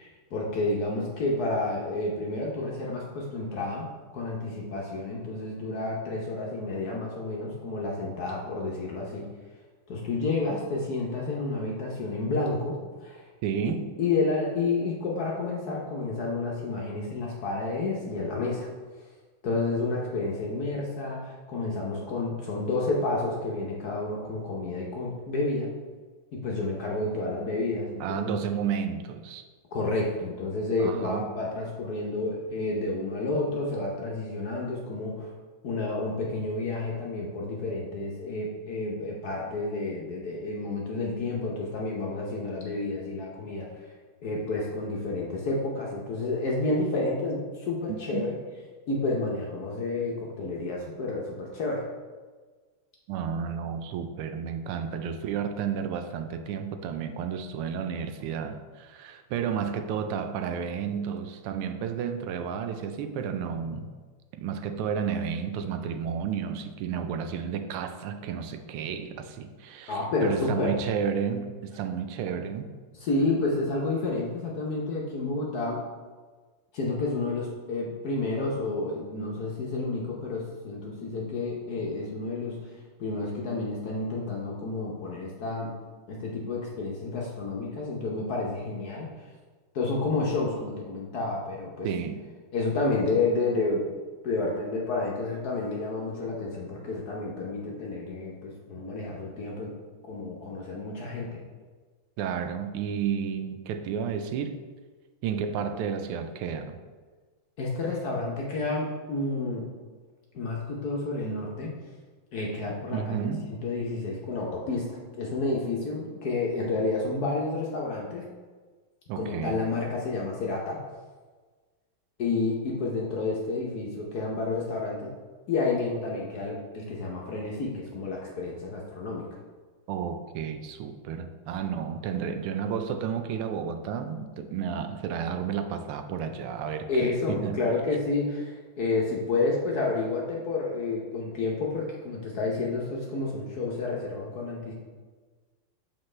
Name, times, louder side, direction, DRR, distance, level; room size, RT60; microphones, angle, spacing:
voice 1, 0.0-3.9 4.1-9.3 9.9-13.2 14.0-18.7 19.4-25.7 26.3-28.4 29.7-35.3 35.6-43.7 44.2-48.4 48.9-51.8 69.9-70.8 72.9-75.9 76.7-82.6 83.0-85.8 86.1-89.1 89.7-91.9 92.5-93.8 94.2-99.8 100.0-101.4 107.6-109.7 110.3-111.8 112.3-118.3 119.2-120.8 122.2-125.1 125.5-129.4 136.9-144.7, left 3 dB, 60° left, -2 dB, 1.1 m, -30 dB
voice 2, 13.4-13.8 28.0-29.4 30.8-31.3 47.9-48.3 53.1-63.9 64.4-72.7 91.8-92.2 102.2-104.5 105.2-106.8 112.9-113.5 119.1-119.6 129.9-137.6, right 7 dB, 85° right, 7 dB, 1.5 m, -32 dB
7.5 x 4.5 x 3.2 m, 1.4 s
omnidirectional pair, 2.4 m